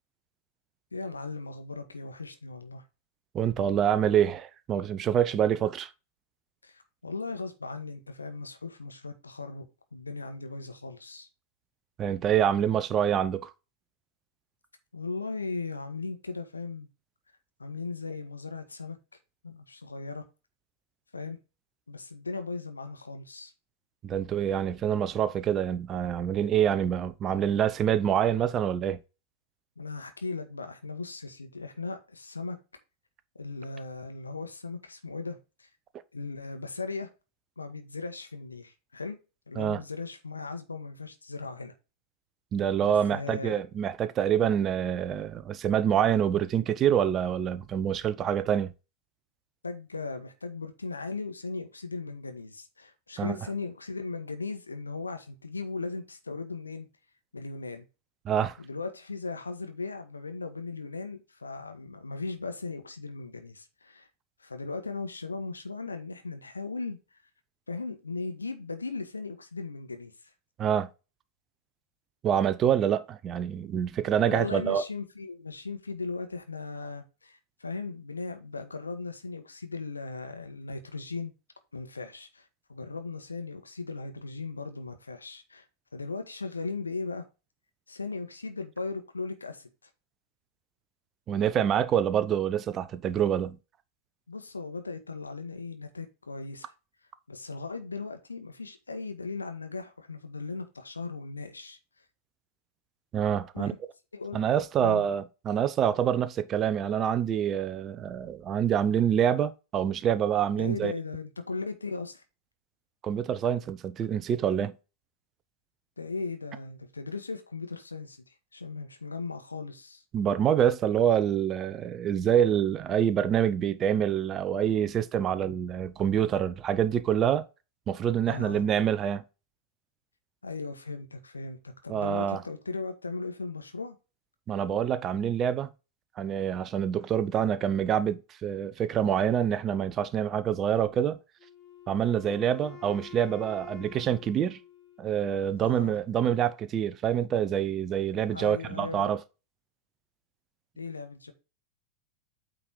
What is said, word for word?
يا معلم، اخبارك ايه؟ وحشني والله. وانت والله عامل ايه؟ ما بشوفكش بقالي فترة. والله غصب عني، انت فاهم، مسحول في مشروع التخرج والدنيا عندي بايظه خالص. انت ايه عاملين مشروع ايه عندكم؟ والله عاملين كده، فاهم، عاملين زي مزرعه سمك صغيره، فاهم، بس الدنيا بايظه معانا خالص. ده انتوا ايه يعني فين المشروع في كده يعني آه، عاملين ايه يعني ب- عاملين لها سماد معين مثلا ولا ايه؟ ما انا هحكي لك بقى. احنا بص يا سيدي، احنا السمك ال- اللي هو السمك اسمه ايه ده، البسارية، ما بيتزرعش في النيل. حلو. اللي هو ما اه. بيتزرعش في ميه عذبه وما ينفعش تزرعه هنا. ده اللي هو بس محتاج محتاج تقريبا آه، سماد معين وبروتين كتير ولا ولا كان مشكلته حاجة تانية؟ محتاج محتاج بروتين عالي وثاني اكسيد المنجنيز. مشكلة اه. ثاني اكسيد المنجنيز ان هو عشان تجيبه لازم تستورده منين؟ من اليونان. اه. ودلوقتي في زي حظر بيع ما بيننا وبين اليونان، فمفيش بقى ثاني اكسيد المنجنيز. فدلوقتي انا والشباب مشروعنا ان احنا نحاول، فاهم، نجيب بديل لثاني اكسيد المنجنيز. اه. وعملتوه ولا لا يعني الفكرة نجحت والله ولا؟ ماشيين فيه ماشيين فيه دلوقتي احنا، فاهم، بنا بقى جربنا ثاني اكسيد ال- النيتروجين، ما نفعش. فجربنا ثاني اكسيد الهيدروجين برضو ما نفعش. فدلوقتي شغالين بايه بقى؟ ثاني اكسيد البيروكلوريك اسيد. ونفع معاك ولا برضو لسه تحت التجربة ده؟ بص، هو بدأ يطلع لنا ايه نتائج كويسة، بس لغاية دلوقتي مفيش اي دليل على النجاح، واحنا فاضل لنا بتاع شهر ونناقش. اه. انا فنسيت اقول انا يا لك اسطى قول لي. انا يا اسطى يعتبر نفس الكلام يعني انا عندي آه، عندي عاملين لعبه او مش لعبه بقى ده عاملين ايه ده زي ايه ده انت كلية ايه اصلا؟ كمبيوتر ساينس. نسيت نسيت ولا ايه؟ ده ايه ايه ده انت بتدرسوا ايه في كمبيوتر ساينس دي؟ عشان مش مجمع خالص. برمجه يا اسطى اللي هو ال- ازاي ال- اي برنامج بيتعمل او اي سيستم على الكمبيوتر الحاجات دي كلها المفروض ان احنا اللي اه، بنعملها يعني. ايوه، فهمتك فهمتك. طب دلوقتي انت ف- قلت لي بقى بتعملوا ايه في المشروع؟ ما انا بقول لك عاملين لعبه يعني عشان الدكتور بتاعنا كان مجعبد في فكره معينه ان احنا ما ينفعش نعمل حاجه صغيره وكده. عملنا زي لعبة أو مش لعبة بقى ابلكيشن كبير. آه، ضامن ضامن لعب كتير فاهم أنت زي زي لعبة جواكر ايوه لو ايوه. تعرف. ايه لعبة جا؟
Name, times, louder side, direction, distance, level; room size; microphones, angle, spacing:
voice 1, 0.9-2.8 6.6-11.3 14.9-16.9 17.6-19.0 19.4-20.2 21.1-21.4 21.9-23.5 29.8-32.6 33.3-35.7 36.1-37.1 37.6-39.2 39.5-41.7 42.8-43.6 49.6-56.9 57.3-57.8 58.6-64.1 64.4-67.2 67.7-70.3 74.3-81.3 81.7-85.7 85.9-87.2 87.9-89.7 94.3-96.7 97.3-101.8 103.5-103.8 104.1-104.5 104.8-105.1 110.6-112.2 116.0-120.0 128.3-128.6 130.4-134.0 145.6-146.0 148.3-149.1 150.8-151.3, left 4 dB, 80° left, 1.3 m, -37 dB
voice 2, 3.3-5.9 12.0-13.5 24.0-29.0 39.6-39.8 42.5-48.7 53.2-53.4 58.2-58.5 70.6-70.9 72.2-74.8 91.3-93.6 103.1-103.7 104.3-110.9 113.0-114.7 120.1-127.4 127.9-129.2 131.9-132.4 134.5-135.7 136.2-141.2 141.9-144.6 145.0-149.2, right 9 dB, 30° right, 0.8 m, -26 dB
Wind instrument woodwind instrument, 141.4-145.4, left 9 dB, 35° left, 1.6 m, -49 dB
8.8 x 3.9 x 4.7 m
figure-of-eight pair, 90°, 0 cm